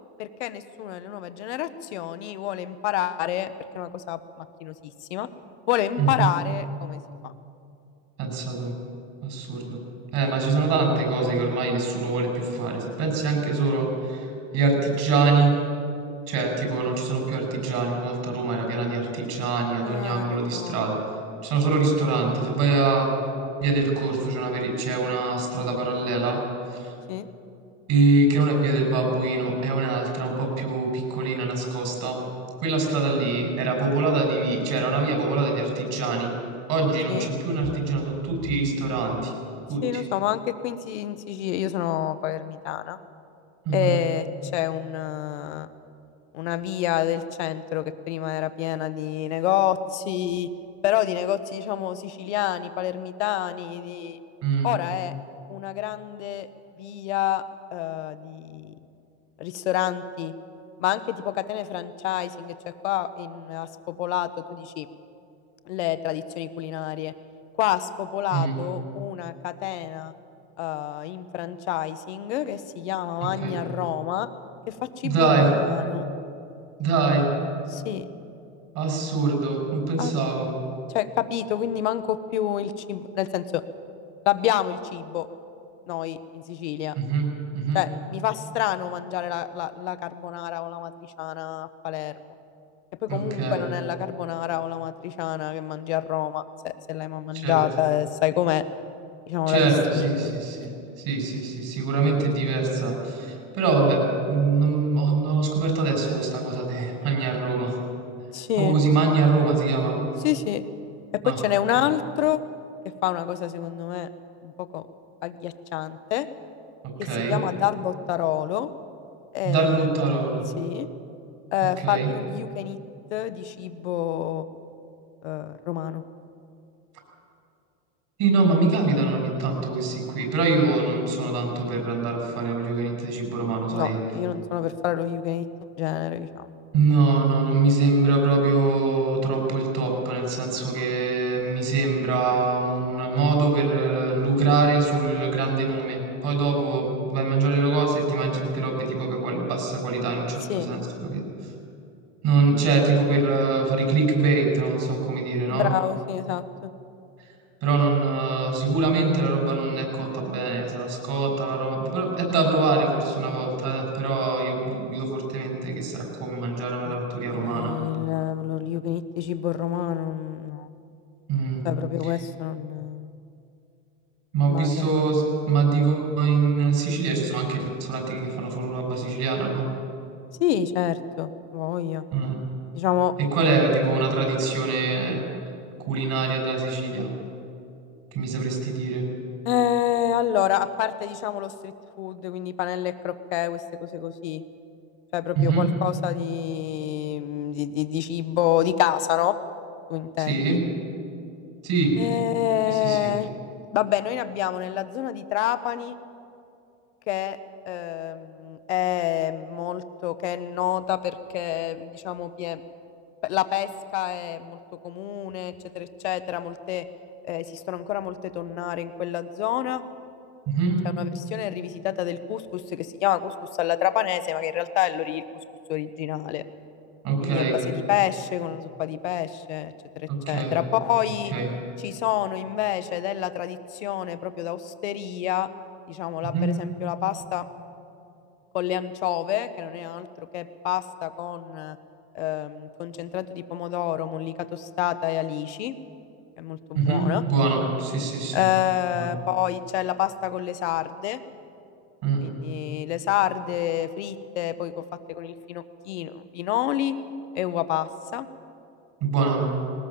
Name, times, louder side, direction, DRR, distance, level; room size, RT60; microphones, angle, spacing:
voice 1, 0.2-4.7 5.1-5.3 5.7-7.3 19.8-20.8 27.1-27.3 37.1-37.3 39.8-43.0 43.7-45.7 46.3-50.5 50.8-54.2 54.6-55.1 55.5-56.5 56.8-57.4 57.7-58.8 59.4-60.3 60.8-62.5 62.8-64.9 65.7-67.1 67.6-70.1 70.6-74.3 74.7-76.1 77.7-78.1 80.0-80.1 80.9-83.6 84.3-85.3 85.9-87.0 87.7-90.9 91.2-92.2 93.0-98.6 99.3-100.3 108.3-108.8 110.2-110.6 111.2-112.4 113.0-114.1 114.4-114.9 115.2-116.3 117.0-118.7 119.3-119.9 120.6-120.9 121.5-122.8 123.1-124.5 125.2-126.0 133.7-135.5 135.8-136.5 150.5-150.7 155.5-156.7 166.8-170.7 171.6-173.1 174.5-174.9 180.4-182.0 182.7-183.1 189.4-191.7 192.0-194.4 195.1-199.4 199.9-200.6 202.0-203.3 203.7-205.9 207.1-207.4 207.7-212.6 213.2-214.6 214.8-216.9 217.2-219.8 221.0-225.2 225.7-226.4 227.2-231.3 231.8-235.5 235.9-237.5 238.5-241.8 242.1-245.7 246.4-247.2 248.3-251.2 252.2-254.7 255.1-256.9 257.3-258.3, left 12 dB, 85° left, 11 dB, 1.1 m, -28 dB
voice 2, 6.0-6.3 8.2-8.7 9.2-9.8 10.1-15.5 16.3-21.0 21.4-23.1 23.6-26.4 26.7-26.9 27.9-32.2 32.6-36.3 36.7-39.3 39.7-40.0 43.7-44.0 54.4-54.7 68.3-68.6 73.2-73.6 75.0-75.5 76.8-77.3 78.7-80.5 87.0-87.3 87.5-87.8 93.1-93.6 97.3-97.6 99.5-107.8 108.6-110.0 111.2-111.4 117.0-117.4 119.4-120.4 121.8-122.1 128.2-134.0 136.7-151.5 152.2-155.7 157.6-167.7 171.3-171.6 174.3-179.7 182.1-182.4 183.3-185.2 185.9-187.1 188.1-189.0 195.4-195.7 200.3-200.6 201.6-201.9 202.7-203.1 220.5-220.8 227.0-227.6 230.1-230.5 231.3-231.5 236.3-236.5 246.7-248.5 248.9-249.1 252.0-252.3 259.0-259.4, right 3 dB, 60° right, 2 dB, 7.1 m, -24 dB
19.5 x 19.0 x 7.7 m, 2.6 s
supercardioid pair, 115°, 34 cm